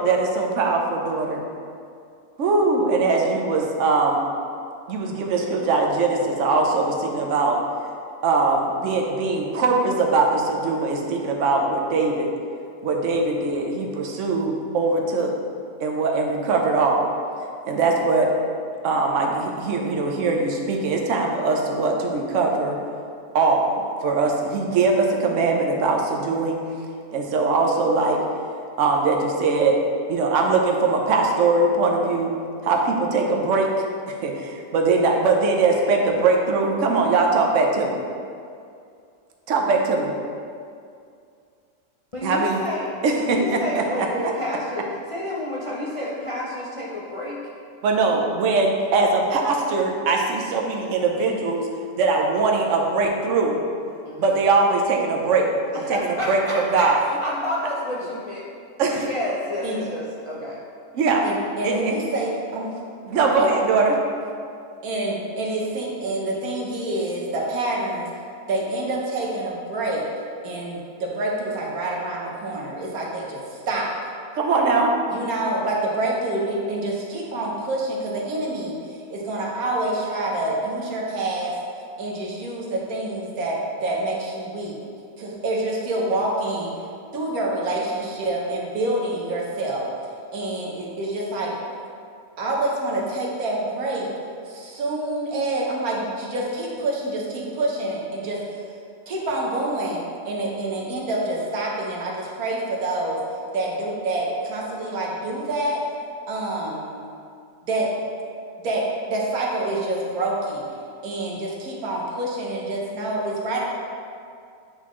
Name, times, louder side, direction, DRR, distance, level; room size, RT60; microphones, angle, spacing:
voice 1, 0.0-1.4 2.4-4.2 4.9-7.6 8.2-12.3 12.8-15.3 15.8-17.1 17.7-18.3 18.8-22.7 23.3-26.6 27.1-28.2 28.8-29.8 30.1-32.3 32.6-33.7 34.1-38.0 39.5-40.1 42.2-42.6 43.0-44.1 47.8-51.7 52.0-53.6 54.2-55.5 55.7-56.0 56.3-56.4 56.7-57.0 58.8-59.0 60.9-61.2 61.6-61.9 63.1-64.0 74.3-75.0, right 3 dB, 65° right, 1 dB, 1.0 m, -21 dB
voice 2, 42.1-42.9 43.2-47.4 50.2-50.4 54.0-54.3 55.7-56.9 57.2-58.4 58.9-60.6, left 1 dB, 50° left, -6 dB, 0.4 m, -30 dB
voice 3, 61.2-62.7 63.4-63.5 64.8-68.1 68.5-70.1 70.4-73.9 75.1-84.8 85.2-86.7 87.1-89.9 90.3-91.6 92.4-94.1 94.5-98.6 99.1-103.2 103.5-105.8 106.3-107.0 107.6-107.9 108.6-110.6 111.0-113.7, right 2 dB, 80° right, -2 dB, 1.4 m, -27 dB
8.4 x 3.9 x 3.0 m, 2.4 s
omnidirectional pair, 1.5 m